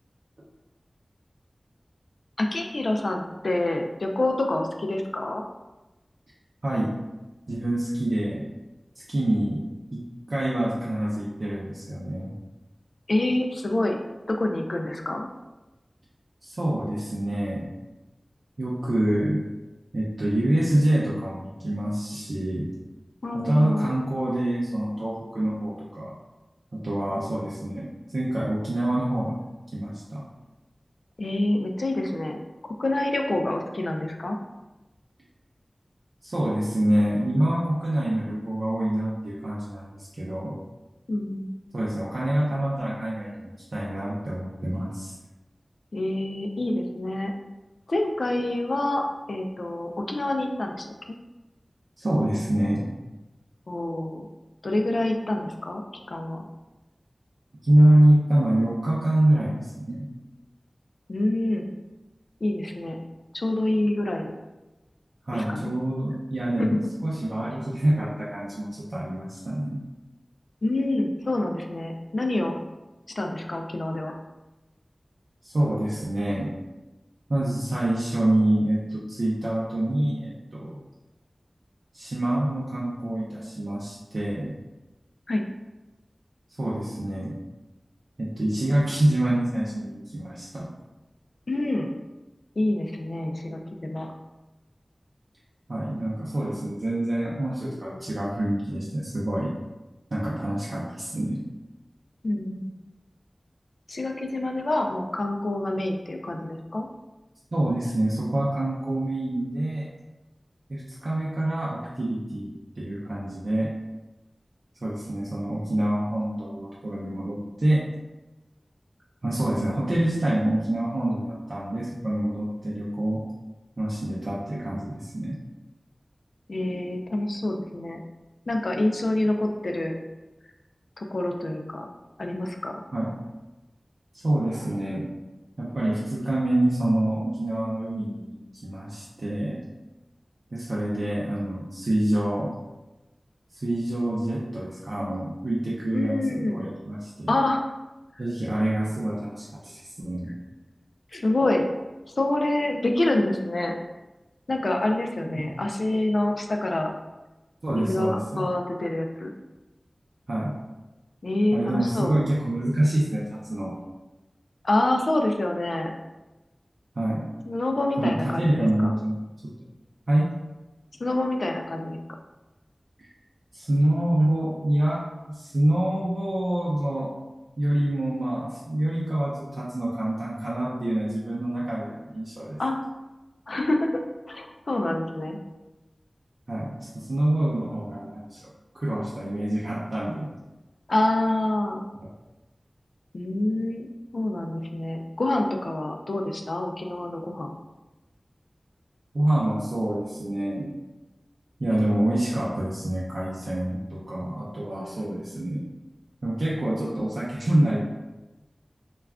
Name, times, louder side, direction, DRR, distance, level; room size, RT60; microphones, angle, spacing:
voice 1, 2.4-5.4 13.1-14.0 14.3-15.3 23.2-23.9 31.2-32.4 32.8-34.4 41.1-41.5 45.9-47.3 47.9-50.9 53.7-54.3 54.6-56.4 61.1-61.7 62.4-63.0 63.3-64.3 65.3-65.7 66.6-66.7 70.6-72.6 73.2-74.2 85.3-85.4 91.5-91.9 92.6-94.1 102.2-102.7 103.9-106.9 126.5-128.0 128.5-130.0 131.0-131.9 132.2-132.8 145.9-146.6 147.3-147.6 151.1-151.7 152.2-153.8 154.5-156.9 157.7-159.3 161.2-162.1 164.6-165.9 167.5-168.9 171.0-172.0 182.6-182.8 183.5-184.0 184.3-185.4 190.9-191.8 193.1-193.9 194.1-197.5, left 1 dB, 80° left, 3 dB, 0.3 m, -27 dB
voice 2, 6.6-6.9 7.5-8.4 9.1-12.3 16.4-17.6 18.6-19.4 19.9-22.7 23.3-26.2 26.7-29.4 29.7-30.3 36.2-40.6 41.7-45.1 52.0-52.9 57.6-60.1 65.3-69.8 75.4-76.5 77.3-80.8 81.9-84.6 86.6-87.4 88.2-90.7 95.7-99.5 100.1-101.4 107.5-109.9 110.7-113.7 114.8-117.9 119.2-123.2 123.8-125.4 132.9-133.2 134.1-135.1 135.6-139.6 140.5-142.5 143.5-147.4 148.2-150.3 155.4-155.5 157.6-158.5 160.3-160.6 161.5-163.8 167.0-167.3 168.0-169.5 170.1-170.3 173.0-173.1 173.5-177.1 177.6-182.6 186.5-190.3 199.1-200.7 201.6-205.7 206.2-207.8, right 1 dB, 75° right, -7 dB, 0.4 m, -26 dB
2.3 x 2.2 x 3.4 m, 1.1 s
wide cardioid pair, 65°, 0 cm